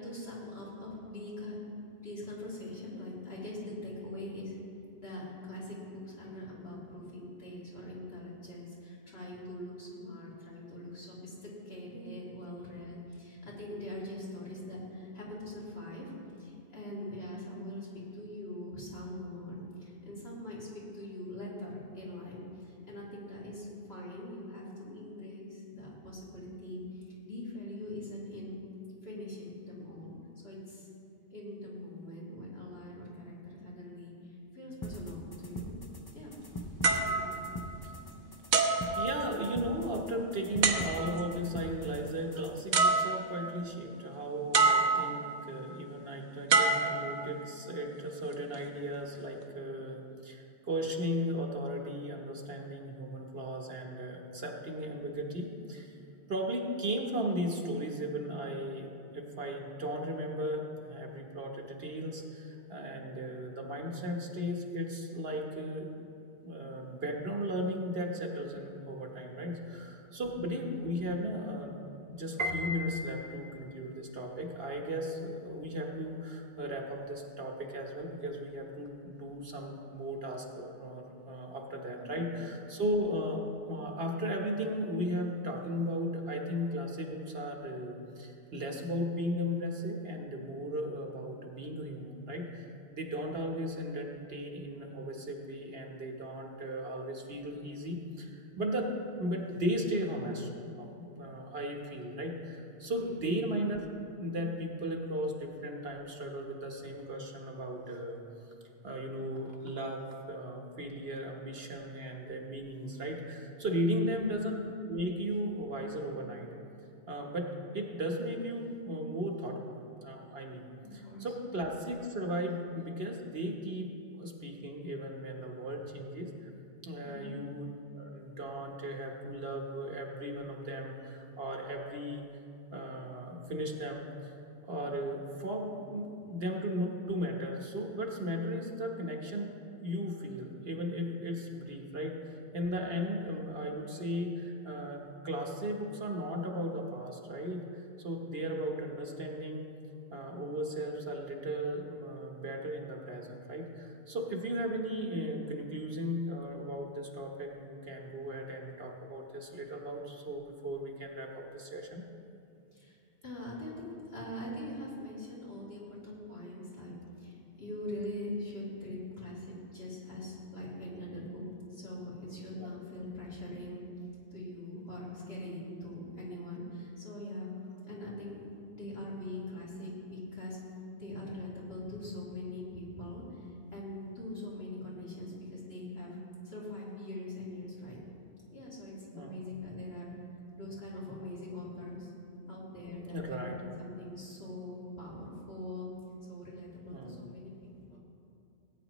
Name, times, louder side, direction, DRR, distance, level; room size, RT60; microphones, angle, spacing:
voice 1, 0.0-4.6 5.0-16.1 16.4-17.9 18.1-28.6 29.0-30.1 30.4-30.9 31.3-35.8 36.1-36.4 36.9-37.6 81.8-82.4 102.9-103.2 114.0-114.3 120.8-121.3 127.0-127.4 162.7-163.0 163.2-171.4 171.7-173.8 174.3-177.5 177.8-178.5 178.7-180.6 181.0-186.2 186.4-188.0 188.5-190.1 190.5-192.1 192.4-195.9 196.3-198.0, left 1 dB, 60° left, -7 dB, 3.2 m, -42 dB
sound 1, 34.8-42.8, equal, 25° left, 0.6 m, -43 dB
sound 2, 36.8-38.0 38.5-39.7 40.6-41.3 42.4-42.5 42.7-43.5 44.5-45.3 46.5-47.6 48.3-48.6, right 3 dB, 75° right, 1.2 m, -28 dB
voice 2, 38.9-55.9 56.3-66.1 66.4-83.4 83.7-98.9 99.2-100.9 101.1-108.2 108.8-116.5 117.1-117.5 117.7-120.7 121.2-123.9 124.2-126.5 126.8-132.3 132.7-134.3 134.6-139.5 139.8-142.1 142.5-149.7 150.1-162.0 189.1-189.3 193.1-193.6 196.9-197.2, equal, 60° right, 1 dB, 1.3 m, -36 dB
Piano, 72.4-73.7, left 1 dB, 35° right, 1.0 m, -36 dB
18.0 x 9.2 x 3.0 m, 2.6 s
omnidirectional pair, 1.2 m